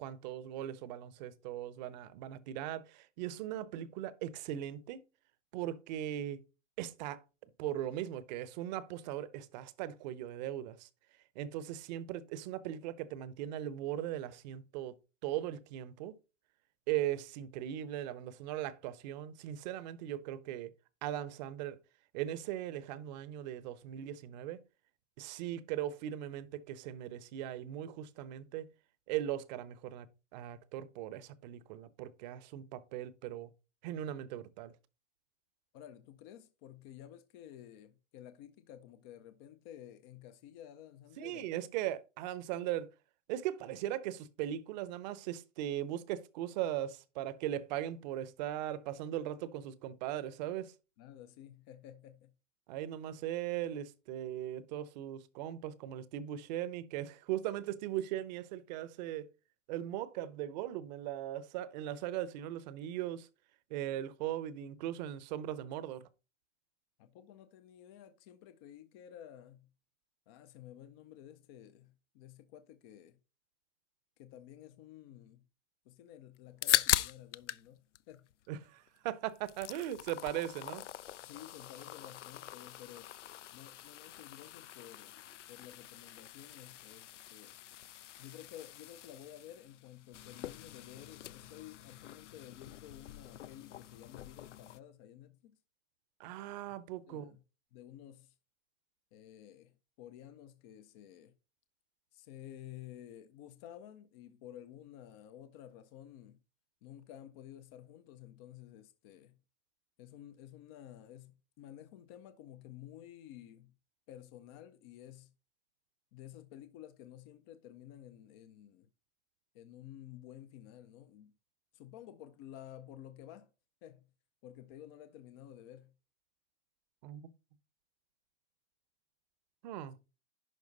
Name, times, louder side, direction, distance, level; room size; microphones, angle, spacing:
voice 1, 0.0-5.0 5.5-6.4 6.8-7.2 7.6-10.9 11.4-14.9 15.2-16.1 16.9-20.7 21.0-21.8 22.1-24.6 25.2-28.7 29.1-30.1 30.3-33.5 33.8-34.7 41.2-42.9 43.3-50.7 52.7-59.3 59.7-63.3 63.7-66.1 78.5-80.8 96.2-97.3 127.0-127.3 129.6-129.9, right 12 dB, 35° right, 0.8 m, -39 dB
voice 2, 35.7-41.5 51.0-52.3 67.0-69.7 70.3-73.2 74.2-75.4 75.9-78.3 81.2-83.1 83.5-85.1 85.5-87.5 88.2-95.6 96.6-96.8 97.1-97.4 97.7-98.3 99.1-99.7 100.0-101.3 102.1-106.4 106.8-109.4 110.0-113.7 114.1-115.3 116.1-118.9 119.5-121.3 121.7-123.5 123.8-124.1 124.4-125.9, left 11 dB, 20° left, 0.4 m, -52 dB
sound 1, 76.4-77.7 77.9-79.0 79.3-94.8, left 12 dB, 70° left, 0.5 m, -40 dB
11.0 x 4.5 x 4.0 m
hypercardioid pair, 125°, 37 cm